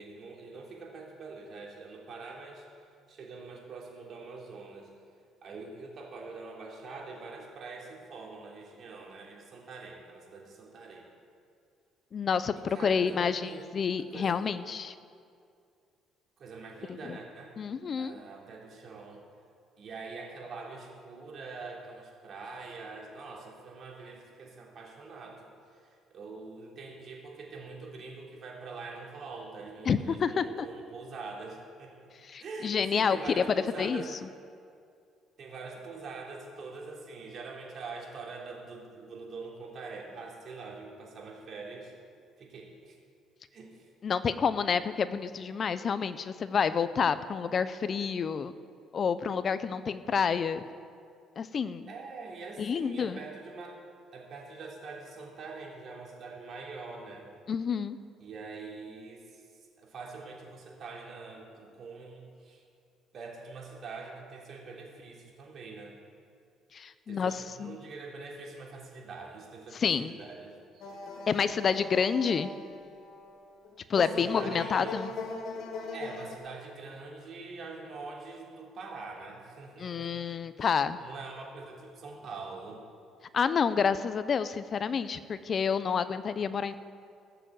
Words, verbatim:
Ele não, ele não fica perto de Belém, já é no Pará, mas chegando mais próximo do Amazonas. Aí o rio Taquari dá uma baixada e várias praias se formam na região, né? De Santarém, na cidade de Santarém. Nossa, eu procurei imagens e realmente. Coisa mais linda, né? Uhum. Até do chão. E aí aquela água escura, aquelas praias. Nossa, foi uma vez que eu fiquei assim, apaixonado. Eu entendi porque tem muito gringo que vai pra lá e não volta. Eles não pousadas. Genial, queria poder fazer isso. Tem várias pousadas e todas assim. Geralmente a história da, do, do dono conta é, ah, sei lá, vim passar umas férias, fiquei. Não tem como, né? Porque é bonito demais. Realmente, você vai voltar pra um lugar frio ou pra um lugar que não tem praia. Assim, é, e assim, lindo. É perto, de uma, é perto da cidade de Santarém, que já é uma cidade maior, né? Uhum. E aí, facilmente você tá ali na, com, perto de uma cidade que tem seus benefícios também, né? Tem Nossa. Seus, não diria benefícios, mas facilidades. Tem Sim. Facilidades. É mais cidade grande? Tipo, é bem movimentado? É, uma cidade grande aos moldes do Pará, né? Hum, tá. Não é uma coisa tipo São Paulo. Ah, não, graças a Deus, sinceramente, porque eu não aguentaria morar em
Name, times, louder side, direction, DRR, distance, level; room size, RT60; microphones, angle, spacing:
voice 1, 0.0-2.7 3.1-4.9 5.4-11.1 12.5-13.7 14.1-14.3 16.4-17.6 18.0-19.2 19.8-32.1 32.4-34.2 35.4-41.9 42.4-43.0 43.5-43.9 51.9-53.8 54.1-57.3 58.2-62.6 63.1-66.0 67.1-70.9 74.1-75.0 75.9-82.8, right 4 dB, 50° right, -2 dB, 3.3 m, -44 dB
voice 2, 12.1-14.9 16.9-17.2 17.6-18.2 29.9-30.7 32.3-33.5 33.8-34.0 44.0-48.5 48.9-50.6 51.4-51.9 52.6-53.2 57.5-58.0 66.7-67.8 69.7-70.1 71.3-72.5 73.9-75.1 79.8-81.0 83.3-86.7, left 6 dB, 40° left, 13 dB, 0.7 m, -29 dB
sound 1, 70.8-76.4, left 3 dB, 65° left, 2.0 m, -40 dB
17.5 x 7.0 x 7.6 m, 2.3 s
cardioid pair, 105°, 0 cm